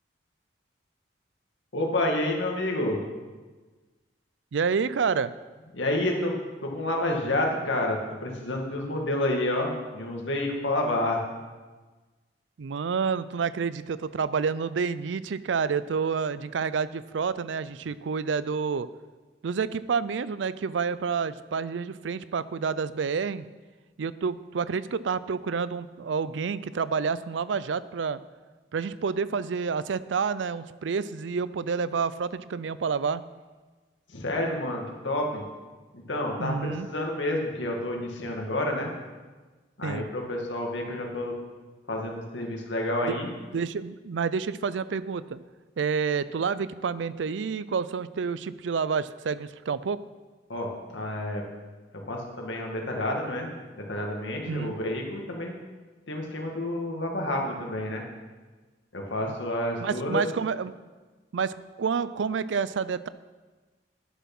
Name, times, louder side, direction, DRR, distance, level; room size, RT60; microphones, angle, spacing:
voice 1, 1.7-3.0 5.7-6.3 6.6-11.2 34.1-35.4 35.9-38.9 39.8-41.3 41.9-43.3 50.5-51.4 52.1-53.5 53.8-55.5 56.1-58.0 58.9-60.2, left 1 dB, 85° left, 1 dB, 1.9 m, -29 dB
voice 2, 4.5-5.3 12.6-18.9 19.4-23.5 24.0-28.2 28.7-33.2 36.4-36.9 39.8-40.1 43.1-43.2 43.5-45.4 45.8-50.0 54.4-54.7 59.8-60.7 61.3-63.1, right 5 dB, 80° right, 16 dB, 0.4 m, -29 dB
11.0 x 7.1 x 6.0 m, 1.3 s
head